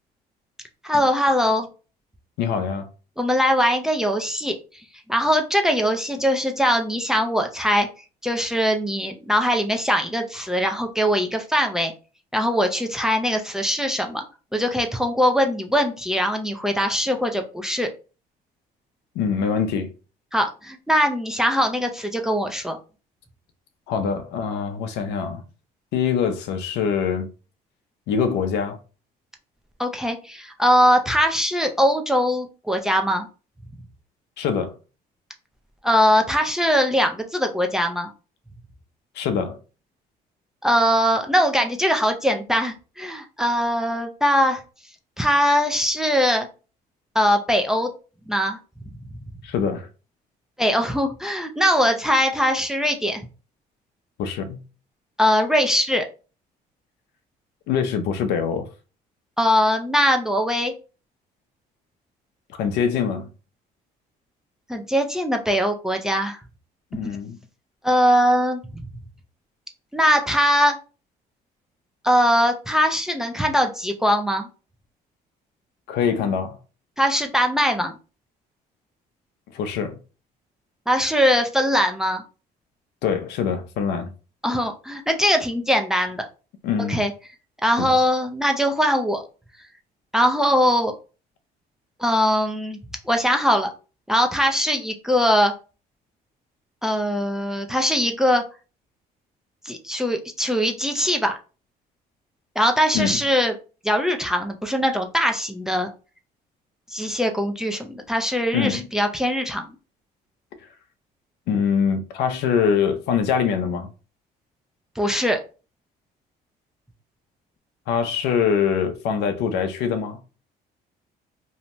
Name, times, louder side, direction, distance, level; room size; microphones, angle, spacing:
voice 1, 0.8-1.7 3.2-4.6 5.1-7.9 8.2-11.9 12.3-14.2 14.5-17.9 20.3-22.8 29.8-33.3 35.8-38.1 40.6-44.6 45.2-46.5 47.2-47.9 48.3-48.6 50.6-53.3 55.2-56.1 59.4-60.7 64.7-66.4 66.9-67.1 67.8-68.8 69.9-70.8 72.0-74.5 77.0-77.9 80.9-82.2 84.4-86.2 86.9-87.1 87.6-89.2 90.1-90.9 92.0-92.8 93.1-93.7 94.1-95.5 96.8-98.4 99.6-101.4 102.6-103.5 103.8-105.9 106.9-109.7 115.0-115.4, equal, 5° right, 0.4 m, -21 dB
voice 2, 2.4-2.9 19.2-19.9 23.9-25.4 25.9-27.3 28.1-28.8 34.4-34.7 39.2-39.6 49.4-49.9 54.2-54.6 57.7-58.7 62.5-63.3 66.9-67.4 75.9-76.6 79.5-80.0 83.0-84.1 86.6-87.0 87.8-87.9 102.9-103.2 108.5-108.9 111.5-113.9 117.9-120.2, left 7 dB, 85° left, 0.5 m, -24 dB
2.7 x 2.1 x 2.9 m
cardioid pair, 110°, 17 cm